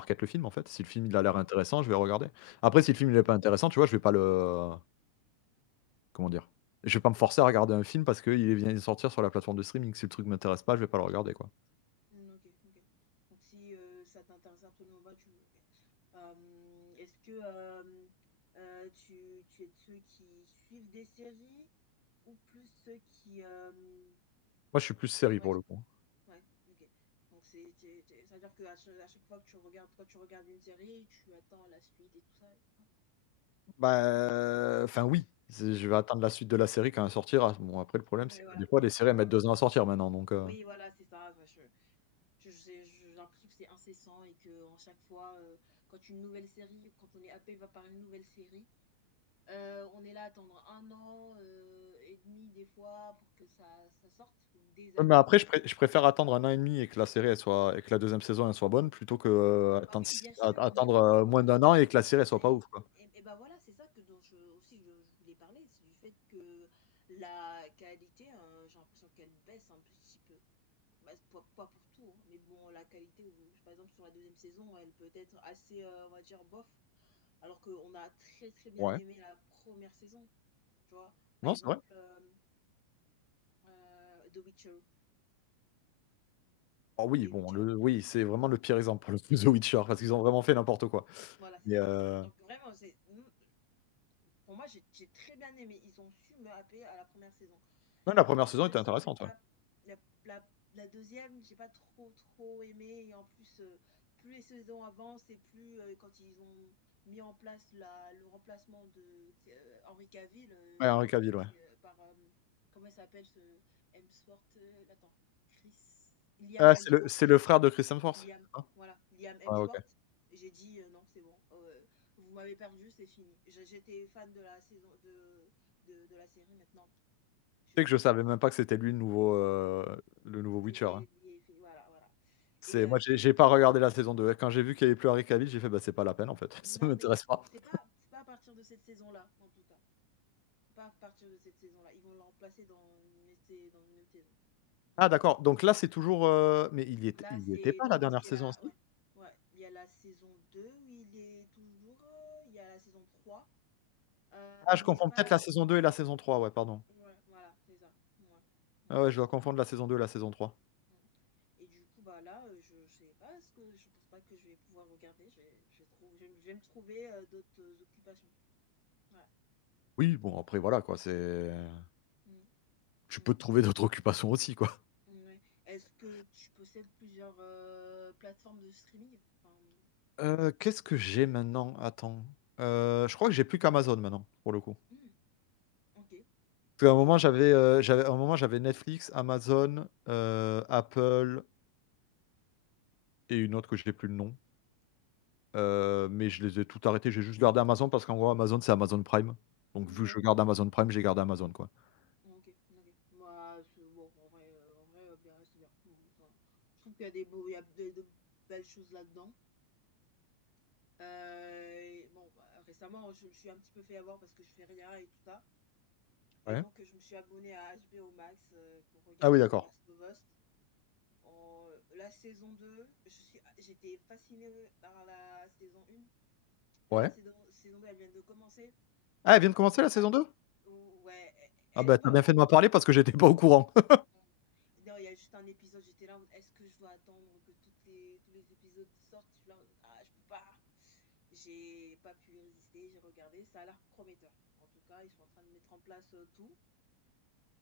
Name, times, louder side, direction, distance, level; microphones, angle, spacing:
voice 1, 0.0-4.8 6.2-6.4 6.8-11.3 24.7-25.6 33.8-35.2 35.5-38.3 38.6-40.5 55.0-62.8 78.8-79.0 81.4-81.8 87.0-91.4 91.7-92.3 98.1-99.3 110.8-111.5 116.6-118.2 119.5-119.7 127.8-131.0 132.7-137.4 145.0-148.5 154.7-156.8 158.9-160.5 170.0-171.8 173.1-174.8 180.2-182.3 182.6-184.7 186.8-191.4 193.3-194.4 195.5-199.4 199.8-201.7 216.5-216.6 219.2-219.6 226.9-227.1 229.2-230.2 231.8-234.0, left 19 dB, 85° left, 2.1 m, -27 dB
voice 2, 1.3-1.7 3.1-3.3 12.1-12.9 13.3-18.1 18.5-21.7 22.3-24.2 25.4-25.6 26.3-26.9 27.3-32.9 35.9-36.0 38.1-39.3 40.4-41.9 42.4-48.7 49.5-55.3 59.9-61.5 62.3-62.6 63.0-70.4 71.0-80.3 80.9-81.1 81.4-82.4 83.6-84.9 87.2-87.7 90.0-90.2 91.4-91.8 92.2-93.5 94.5-98.0 98.5-99.4 99.8-106.8 107.1-111.1 111.5-112.4 112.7-115.1 115.5-116.1 116.4-116.9 118.1-118.5 118.8-119.8 120.3-125.5 125.8-126.9 127.7-128.2 130.6-133.1 136.6-137.1 137.5-139.8 140.8-144.4 144.9-145.1 147.1-148.8 149.2-153.5 154.3-155.4 156.9-158.5 158.8-159.1 160.9-161.0 161.6-168.3 169.1-169.3 170.5-170.6 172.3-172.5 173.2-173.4 175.1-179.9 180.2-180.5 184.9-185.2 185.9-186.3 187.0-187.7 199.9-200.2 202.2-206.4 206.8-208.2 208.5-209.3 211.0-215.4 216.5-220.2 221.2-226.1 226.9-228.7 229.9-230.0 230.6-232.4 234.6-244.3 244.6-246.6, left 5 dB, 60° left, 5.0 m, -54 dB
omnidirectional pair, 3.3 m